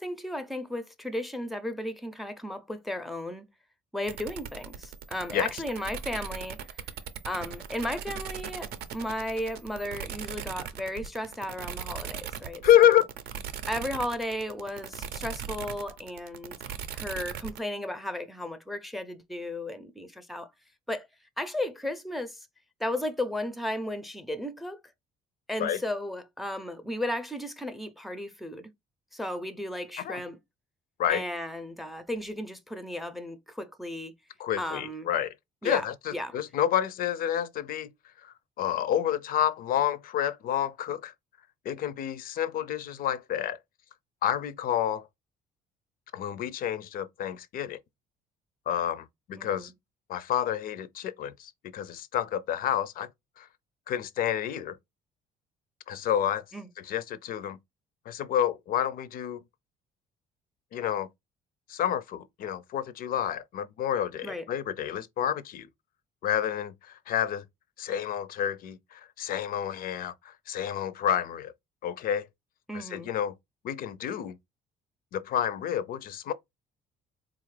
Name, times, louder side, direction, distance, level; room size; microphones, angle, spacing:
voice 1, 0.0-3.4 3.9-6.6 7.2-13.0 13.7-16.6 16.9-20.5 20.9-21.1 21.4-22.5 22.8-24.8 25.5-28.7 29.1-30.4 31.1-34.1 34.6-35.1 35.6-35.9 36.1-36.4 49.4-49.7 56.5-56.7 64.2-64.5 72.7-73.1, left 1 dB, ahead, 0.4 m, -34 dB
sound 1, 4.0-17.6, right 8 dB, 75° right, 0.6 m, -39 dB
voice 2, 12.6-13.0 25.6-25.8 30.0-30.2 31.0-31.2 34.4-35.3 35.6-37.9 38.2-41.1 41.7-43.6 44.2-45.1 46.1-47.8 48.7-49.7 50.1-53.1 53.4-53.5 53.9-54.8 55.9-56.4 56.8-57.6 58.1-59.4 60.7-61.1 61.7-65.7 66.2-67.4 67.8-71.5 71.8-72.3 72.7-73.3 73.6-74.4 75.1-76.3, left 10 dB, 60° left, 0.4 m, -29 dB
3.9 x 2.4 x 3.2 m
cardioid pair, 110°, 17 cm